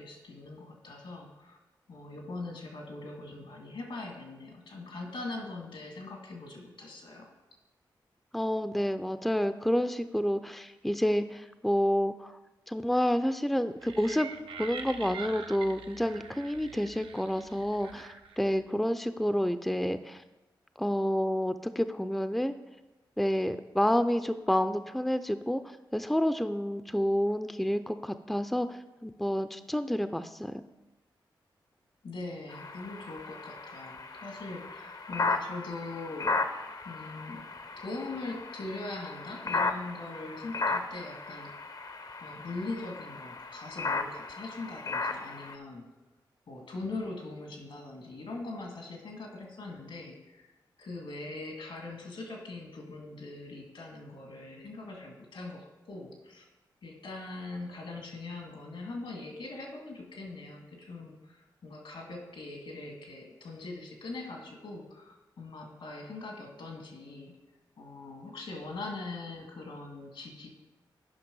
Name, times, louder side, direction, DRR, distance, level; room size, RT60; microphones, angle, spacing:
voice 1, 0.0-1.6 1.9-7.3 32.0-36.4 36.8-37.4 37.8-41.5 42.2-45.9 46.5-50.5 50.8-56.4 56.8-67.3 67.8-70.5, left 2 dB, 75° left, 1 dB, 2.2 m, -41 dB
voice 2, 8.3-12.4 12.7-14.3 14.6-20.2 20.8-22.5 23.2-30.6, equal, ahead, 10 dB, 0.5 m, -29 dB
sound 1, 13.8-18.6, right 5 dB, 80° right, 0.5 m, -44 dB
sound 2, 32.5-45.6, left 3 dB, 50° left, 0.8 m, -35 dB
8.8 x 5.5 x 5.4 m, 1.1 s
supercardioid pair, 45°, 9 cm